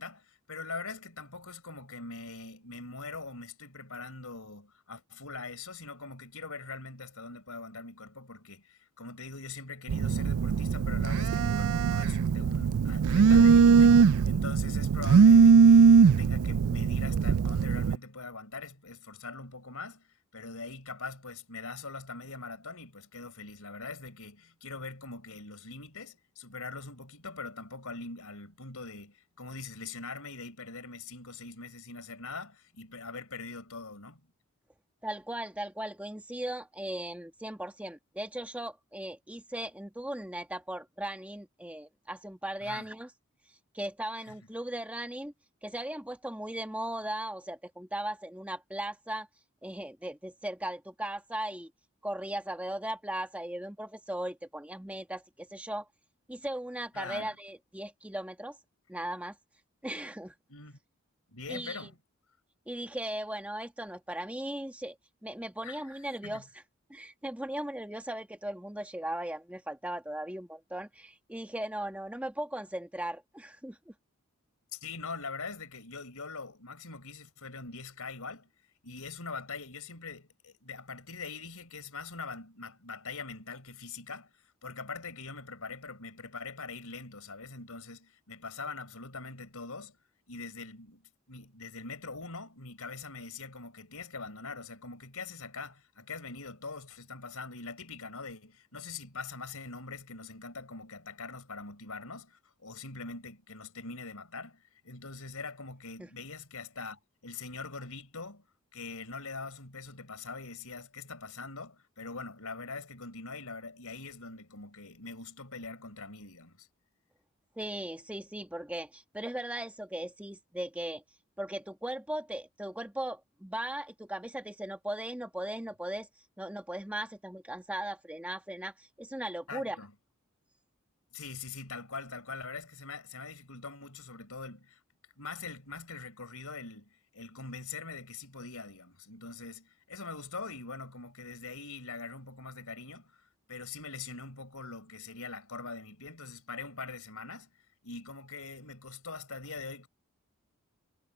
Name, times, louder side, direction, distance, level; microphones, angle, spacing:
voice 1, 0.0-20.1 20.3-34.2 42.6-42.9 44.3-44.4 56.9-57.3 60.5-60.8 61.3-62.0 65.6-65.8 66.2-66.4 74.7-78.5 78.8-84.3 84.6-90.0 90.3-91.0 91.3-108.4 108.7-116.7 129.5-129.9 131.1-134.8 135.2-143.2 143.5-147.5 147.8-149.9, left 4 dB, 85° left, 4.3 m, -43 dB
Telephone, 9.9-18.0, right 6 dB, 80° right, 0.4 m, -21 dB
voice 2, 35.0-43.1 43.7-45.3 45.6-49.3 49.6-51.7 52.0-55.9 56.3-58.6 58.9-59.4 59.8-60.3 61.5-61.9 62.7-65.0 65.2-66.6 66.9-73.9 106.0-106.1 117.6-121.0 121.4-126.1 126.4-129.8, right 1 dB, 5° right, 1.3 m, -38 dB
head